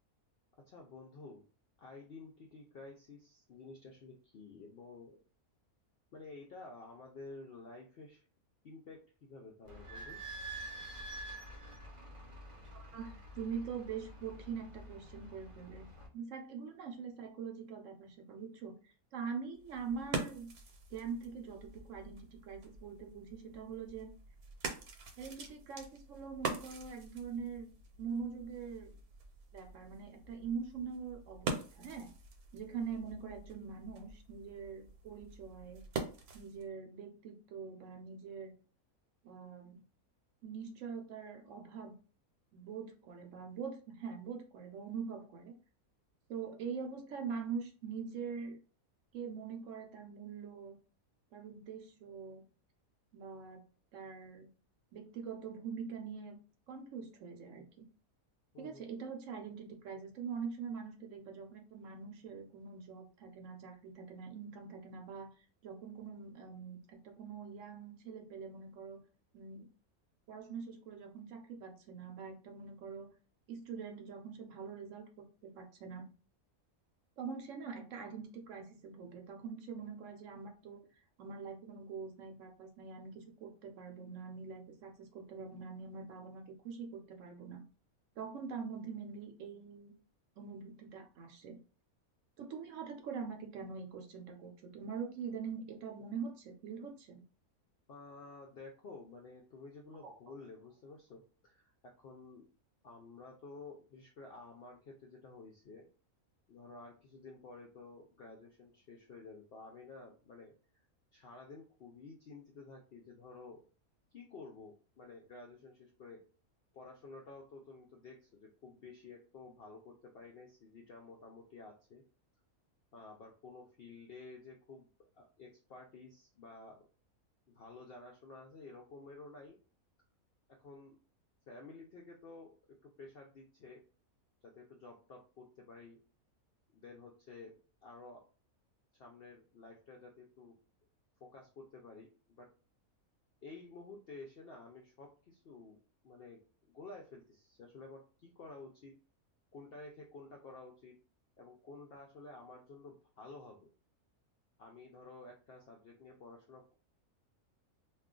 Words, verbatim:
আচ্ছা বন্ধু, identity crisis জিনিসটা আসলে কি? এবং মানে এটা আমাদের লাইফে ইম্প্যাক্ট কিভাবে ফেলে বন্ধু? আহ তুমি তো বেশ কঠিন একটা কোয়েশ্চেন করে ফেললে। সাইক- এগুলো না আসলে সাইকোলজিক্যাল ব্যাপার স্যাপার, বুঝছো? তো আমি আমার জ্ঞান থেকে যতটুকু আইডেন্টিটি ক্রাইসিস বলতে বুঝি সেটা হলো যে আইডেন্টিটি ক্রাইসিস হলো মনে করো এক ধরনের মনোযোগের ব্যাপার, মানে একটা ইমোশনাল অবস্থা, হ্যাঁ, যেখানে মনে করো একজন মানুষ নিজের পরিচয়, নিজের ব্যক্তিত্ব বা নিজের আহ নিশ্চয়তার অভাব বোধ করে বা বোধ হ্যাঁ বোধ করে বা অনুভব করে। তো এই অবস্থায় মানুষ নিজের কে মনে করে তার মূল্য, তার উদ্দেশ্য বা তার ব্যক্তিগত ভূমিকা নিয়ে কনফিউজড হয়ে যায় আর কি। ঠিক হুম আছে, হুম। এটা হচ্ছে আইডেন্টিটি ক্রাইসিস। তুমি অনেক সময় মানুষকে দেখবা যখন একটা মানুষের কোনো জব থাকে না, চাকরি থাকে না, ইনকাম থাকে না, বা যখন কোনো উম, একটা কোনো ইয়াং ছেলে পেলে মনে করো উম, পড়াশোনা শেষ করে যখন চাকরি পাচ্ছে না, বা একটা মনে করো স্টুডেন্ট যখন সে ভালো রেজাল্ট করতে পারছে না, তখন সে না একটা আইডেন্টিটি ক্রাইসিসে ভোগে। তখন সে মনে করে যে আমার তো আমার লাইফে কোনো গোলস নাই, পারপাস নাই, আমি কিছু করতে পারবো না, আমি লাইফে সাকসেস করতে পারবো না, আমি আমার বাবা মাকে খুশি করতে পারবো না। তখন তার মধ্যে মেনলি এই অনুভূতিটা আসে। তো তুমি হঠাৎ করে আমাকে কেন এই কোশ্চেনটা করছো? তোমারও কি ইদানিং এটা মনে হচ্ছে, ফিল হচ্ছে? আহ দেখো, মানে তুমি যেগুলো বললে বুঝতে পারছো। এখন আমরা তো, বিশেষ করে আমার ক্ষেত্রে যেটা হয়েছে, ধরো আর কিছুদিন পরে তো গ্রাজুয়েশন শেষ হয়ে যাবে। তো আমি না, মানে সারাদিন খুবই চিন্তিত থাকি যে ধরো কি করব। মানে গ্রাজুয়েশন শেষ করে পড়াশোনাটাও তো তুমি তো দেখছো যে খুব বেশি একটা ভালো করতে পারি নাই, সিজিটা মোটামুটি আছে। আহ, আবার কোনো ফিল্ডে যে খুব এক্সপার্টিস বা ভালো জানাশোনা আছে এরকমেরও নাই। এখন ফ্যামিলি থেকে তো একটু প্রেসার দিচ্ছে যাতে একটু জব টপ করতে পারি, দেন হচ্ছে আরো সামনের লাইফটা যাতে একটু ফোকাস করতে পারি। বাট এই মুহূর্তে এসে না আমি সবকিছু মানে গোলায় ফেলতেছি যে আসলে আমার কি করা উচিত, কোনটা রেখে কোনটা করা উচিত, এবং কোনটা আসলে আমার জন্য ভালো হবে। আমি ধরো একটা সাবজেক্ট নিয়ে পড়াশোনা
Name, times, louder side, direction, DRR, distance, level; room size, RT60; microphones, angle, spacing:
voice 1, 0.7-1.4 1.8-5.2 6.1-8.2 8.6-10.2 58.5-58.9 97.9-102.5 102.8-105.9 106.5-110.5 111.1-113.6 114.1-116.2 116.7-122.0 122.9-124.9 125.2-126.8 127.5-129.6 130.5-131.0 131.5-132.5 132.8-133.8 134.4-136.0 136.7-138.2 139.0-140.6 141.2-142.5 143.4-145.8 146.0-146.4 146.7-148.9 149.5-151.0 151.4-153.6 154.6-156.7, left 3 dB, 70° left, 0 dB, 0.5 m, -52 dB
Idling / Squeak, 9.7-16.1, right 2 dB, 40° right, 0.4 m, -48 dB
voice 2, 12.7-15.9 16.1-20.5 20.9-24.1 25.2-27.7 28.0-29.0 29.5-32.1 32.5-35.9 36.3-38.5 39.2-39.8 40.4-41.9 42.5-45.5 46.3-48.6 49.1-50.8 51.3-52.5 53.1-53.6 53.9-54.5 54.9-56.4 56.7-57.9 58.6-65.3 65.6-69.0 69.3-69.7 70.3-73.1 73.5-76.1 77.2-80.8 81.2-87.6 88.2-89.9 90.4-91.6 92.4-97.2 100.0-100.2, right 6 dB, 70° right, 4 dB, 0.9 m, -44 dB
sound 1, 19.5-36.7, right 4 dB, 90° right, 1.1 m, -45 dB
2.3 x 2.3 x 3.7 m, 0.38 s
omnidirectional pair, 1.5 m